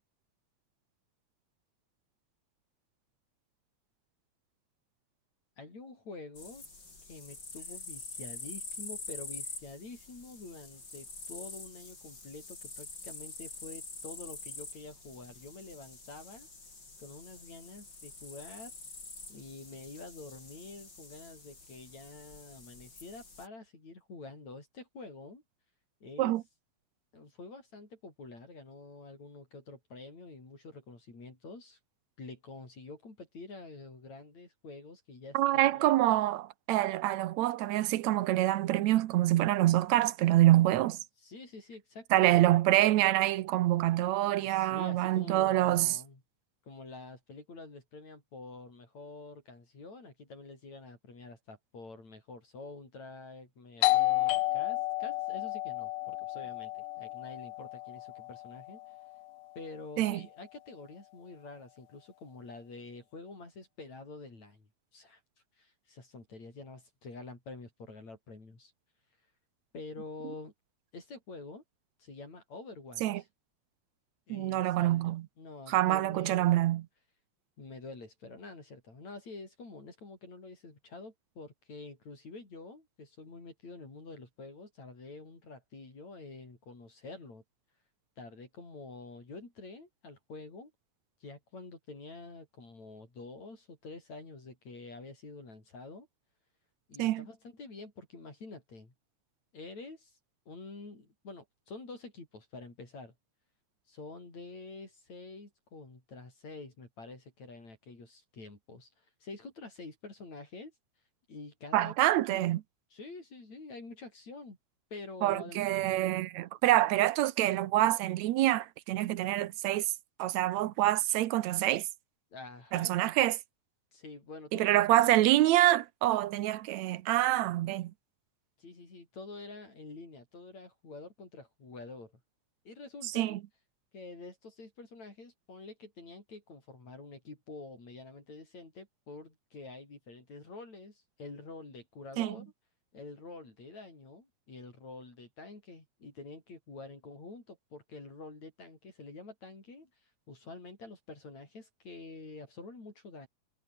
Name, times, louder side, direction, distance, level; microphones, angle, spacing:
voice 1, 5.6-6.7 7.1-16.5 17.0-18.7 19.3-25.4 26.0-26.4 27.1-31.8 32.2-35.9 41.2-42.5 44.4-46.2 46.6-58.8 59.6-65.2 65.6-68.7 69.7-70.5 70.9-71.6 72.0-73.3 74.3-76.5 77.6-87.4 88.2-90.7 91.2-96.1 96.9-98.9 99.5-100.2 100.5-103.1 103.9-110.7 111.3-111.9 112.3-112.5 112.9-114.6 114.9-115.6 122.3-122.9 123.9-125.4 128.6-132.1 132.6-133.4 133.9-142.4 142.9-153.3, left 3 dB, 65° left, 8.3 m, -47 dB
sound 1, 6.3-23.5, left 3 dB, 35° left, 5.7 m, -46 dB
voice 2, 35.3-41.0 42.1-46.0 60.0-60.2 73.0-73.2 74.3-75.2 75.7-76.9 97.0-97.3 111.7-112.6 115.2-119.9 120.2-121.9 122.7-123.4 124.5-127.9 133.1-133.4 142.2-142.4, right 15 dB, 75° right, 2.1 m, -26 dB
Doorbell, 53.8-59.2, left 17 dB, 85° left, 2.1 m, -32 dB
omnidirectional pair, 3.4 m